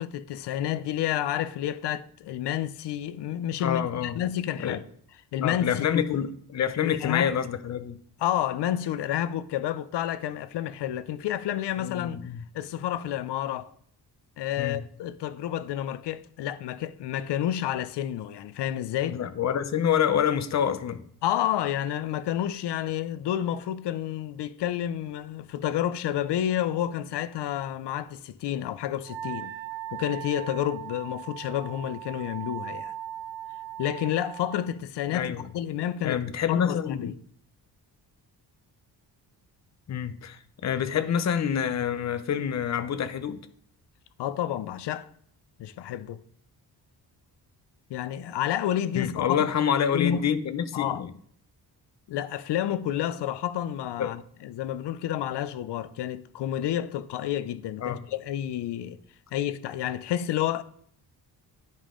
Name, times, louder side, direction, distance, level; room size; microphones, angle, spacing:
voice 1, 0.0-4.8 5.3-6.2 6.8-7.3 8.2-12.3 12.5-13.7 14.4-19.2 21.2-29.5 29.9-32.9 33.8-36.2 36.5-37.1 44.2-45.1 45.6-46.2 47.9-49.5 49.9-50.2 50.7-51.0 52.1-59.0 59.3-60.6, left 11 dB, 80° left, 0.6 m, -30 dB
voice 2, 3.6-4.2 4.6-4.8 5.4-8.0 11.8-12.4 14.6-14.8 19.1-21.0 35.1-35.5 36.0-37.1 39.9-43.4 48.9-51.1 54.0-54.1 57.8-58.0, left 8 dB, 40° left, 0.7 m, -27 dB
Wind instrument woodwind instrument, 29.0-34.6, right 12 dB, 85° right, 1.6 m, -39 dB
10.5 x 5.4 x 3.7 m
cardioid pair, 120°, 41 cm